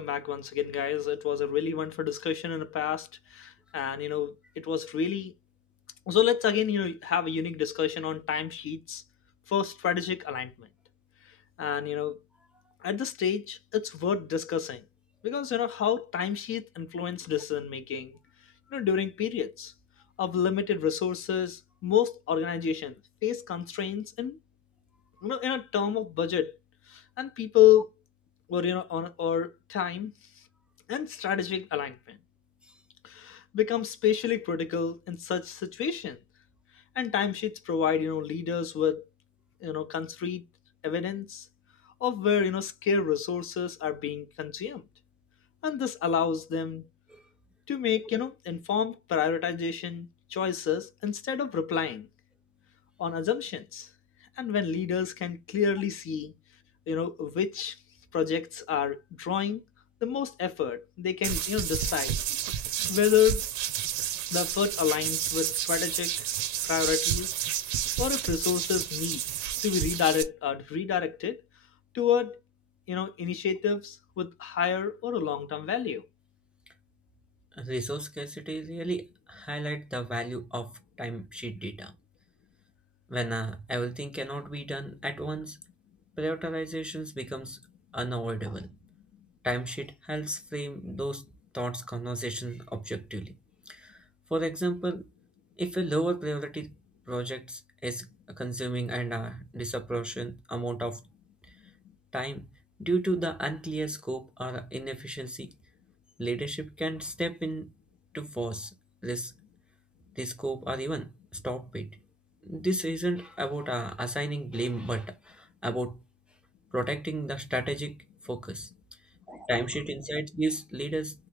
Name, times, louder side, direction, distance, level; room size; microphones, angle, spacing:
voice 1, 0.0-5.3 6.1-9.0 9.5-10.7 11.6-12.2 12.8-14.8 15.2-18.2 18.7-19.7 20.2-23.0 23.2-24.4 25.2-26.5 26.9-27.9 28.5-30.1 30.9-32.2 33.0-36.2 37.0-39.0 39.6-40.4 40.8-41.4 42.0-44.8 45.6-46.8 47.7-52.1 53.0-53.9 54.4-56.3 56.9-57.8 58.1-59.6 60.0-62.2 62.9-63.4 64.3-66.3 66.6-67.3 68.0-69.2 69.6-71.4 71.9-72.4 72.9-76.0, left 8 dB, 45° left, 0.6 m, -29 dB
sound 1, 61.2-70.2, right 11 dB, 85° right, 0.7 m, -31 dB
voice 2, 77.5-81.9 83.1-85.6 86.2-87.6 87.9-88.7 89.4-91.2 91.5-93.3 93.7-94.0 94.3-95.1 95.6-96.7 97.1-101.0 102.1-102.5 102.8-105.5 106.2-107.7 108.1-108.7 109.0-109.3 110.2-111.9 112.4-116.0 116.7-118.0 118.2-118.7 119.3-121.1, right 1 dB, 5° right, 0.5 m, -33 dB
3.3 x 2.9 x 3.3 m
cardioid pair, 110°, 29 cm